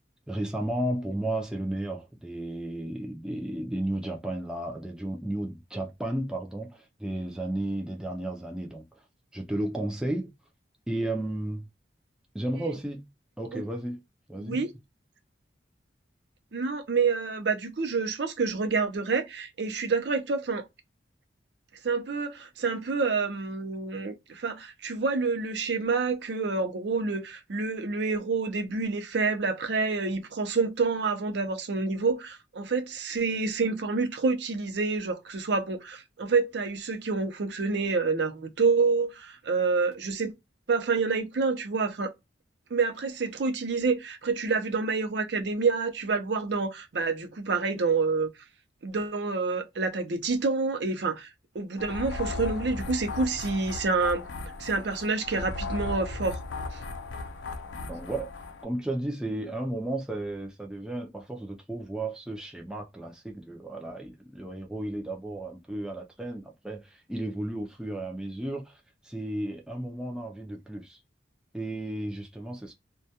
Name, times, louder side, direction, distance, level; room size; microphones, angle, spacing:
voice 1, 0.3-9.1 9.3-10.3 10.9-11.7 12.3-13.1 13.4-14.0 14.3-14.7 57.9-58.3 58.6-71.0 71.5-72.7, right 1 dB, 5° right, 0.3 m, -33 dB
voice 2, 16.5-20.6 21.8-40.3 40.7-42.1 42.7-48.3 48.8-56.4 56.7-56.8, right 4 dB, 70° right, 0.5 m, -28 dB
sound 1, 51.8-58.6, left 3 dB, 85° left, 0.5 m, -36 dB
2.2 x 2.1 x 2.7 m
head